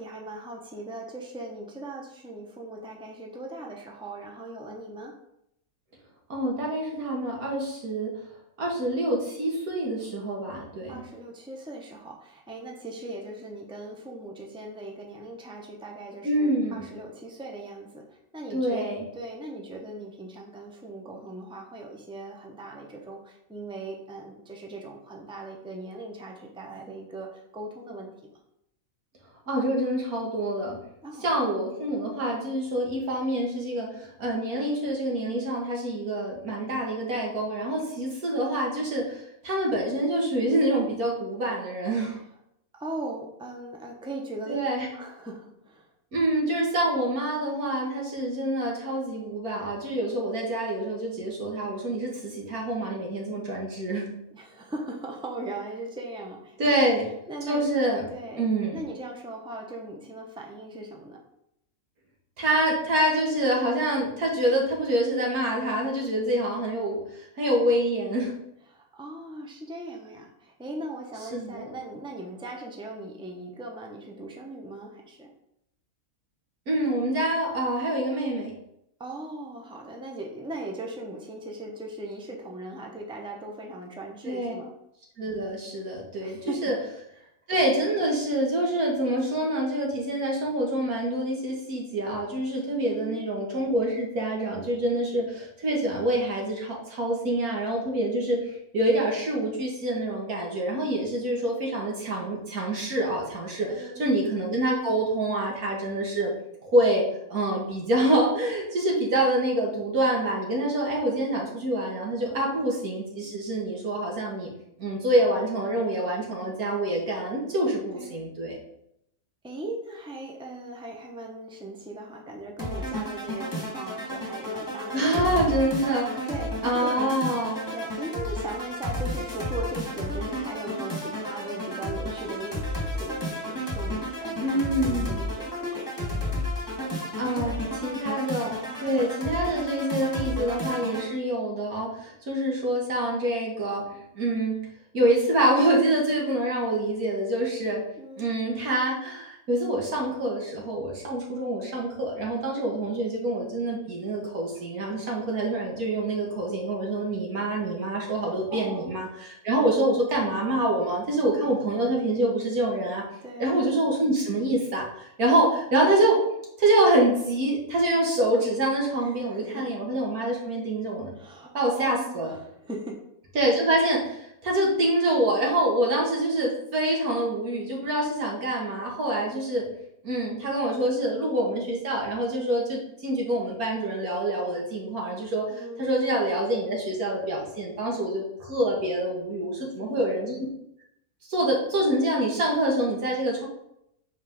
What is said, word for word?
也还蛮好奇的，就是你知道就是你父母大概是多大的时候，然后有了你吗？哦，大概是他们二十二十六七岁的时候吧，对。二十六七岁的时候，哎，那其实也就是你跟父母之间的一个年龄差距，大概就是二十嗯。六七岁的样子。那你觉对。对，那你觉得你平常跟父母沟通的话，会有一些很大的这种因为，嗯，就是这种很大的一个年龄差距带来的一个沟通的问题吗？哦，这个真的超多的。哦。像我父母的话，就是说一方面是这个，呃，年龄确实这个年龄上它是一个蛮大的一个代沟，然后其次的话就是他们本身就属于是那种比较古板的人。哦，嗯，呃，可以举个例子对。吗？嗯，就是像我妈的话，她是真的超级古板啊，就是有时候我在家里，有时候就直接说她，我说：“你是慈禧太后吗？你每天这么专制。”哦，原来是这样啊。对，那那就是对，那嗯。你这样说的话，就是母亲的反应是什么呢？她她就是好像她觉得她不觉得是在骂她，她就觉得自己好像很有很有威严。哦，是这样呀。诶，那我想问一下，是的。那那你们家是只有你一个吗？你是独生女吗？还是？嗯，我们家，呃，还有一个妹妹。哦，好的，那也那也就是母亲其实就是一视同仁哈，对大家都非常地专制是对，吗？是的是的，对，就是对，真的是，就是怎么说呢，这个体现在生活中蛮多的一些细节啊，就是特别的那种中国式家长，就真的是特别喜欢为孩子操操心啊，然后特别就是有一点儿事无巨细的那种感觉，然后也是就是说非常地强强势啊，强势。就是你可能跟他沟通啊，他真的是会，嗯，比较就是比较地那个独断吧。你跟他说：“哎，我今天想出去玩。”然后他就：“啊，不行。”即使是你说好像你，嗯，作业完成了，任务也完成了，家务也干了，就是不对。行，对。诶，那还呃，还还蛮神奇的哈，感觉跟我家的这个情况就还蛮大的。啊，真的？对，诶哦。对，诶，那我想问一下，就是除过这个，就是还有没有其他的比较有趣的例子，可以就是说明一下你们家庭的嗯。一些小故事？啊，其他的对，其他的这些例子的话也是有的哦。就是说像这个，嗯，有一次吧，我记得最不能让我理解的就是，嗯。嗯，他有一次我上课的时候，我上初中我上课，然后当时我同学就跟我真的比那个口型，然后上课他突然就用那个口型跟我说：“你妈你妈”，说好多遍“你妈”。哦。然后我说我说：“干嘛骂我吗？”但是我看我朋友他平时又不是这种人啊，然后我就对。说，我说：“你什么意思啊？”然后然后他就他就很急，他就用手指向那窗边，我就看了一眼，我发现我妈在窗边盯着我呢，把我吓死哦。了。对，就发现他就盯着我，然后我当时就是非常地无语，就不知道是想干嘛。后来就是，嗯，他跟我说是路过我们学校，然后就说就进去跟我们班主任聊了聊我的近况，就说他说：“就嗯。要了解你在学校的表现。”当时我就特别地无语，我说：“怎么会有人就是做的做成这样，你上课的时候你在这个窗”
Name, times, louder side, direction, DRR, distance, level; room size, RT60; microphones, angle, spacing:
voice 1, 0.0-5.1 10.9-18.0 18.3-18.9 19.1-28.1 31.0-31.3 42.7-44.6 44.9-45.9 54.3-56.8 57.3-57.7 58.1-58.4 58.7-61.2 68.7-75.3 79.0-84.7 86.2-86.7 92.9-93.2 103.6-104.1 112.3-112.5 117.9-118.2 119.4-125.5 126.3-126.9 127.7-136.4 136.7-136.9 137.3-137.8 138.7-138.9 147.9-148.3 158.5-159.2 163.2-163.5 169.0-169.7 171.2-173.0 185.5-185.9 189.8-190.0, right 2 dB, 5° right, 1 dB, 0.8 m, -39 dB
voice 2, 6.3-8.1 8.6-11.0 16.2-16.9 18.5-19.1 29.5-30.8 31.2-42.1 44.5-44.9 46.1-54.1 56.6-57.1 57.5-58.1 58.4-58.8 62.4-67.0 67.4-68.3 71.3-71.7 76.7-78.5 84.2-84.5 85.2-86.8 87.5-106.3 106.6-107.0 107.3-114.5 114.8-118.6 124.9-126.2 126.6-127.6 134.4-135.1 137.2-144.6 144.9-147.8 148.2-163.0 163.4-166.2 166.6-171.1 171.5-172.3 173.4-179.7 180.0-190.4 191.3-193.4, right 1 dB, 85° right, -1 dB, 2.1 m, -26 dB
sound 1, 122.6-141.1, equal, 15° left, 1.9 m, -32 dB
5.5 x 4.5 x 5.3 m, 0.78 s
omnidirectional pair, 1.5 m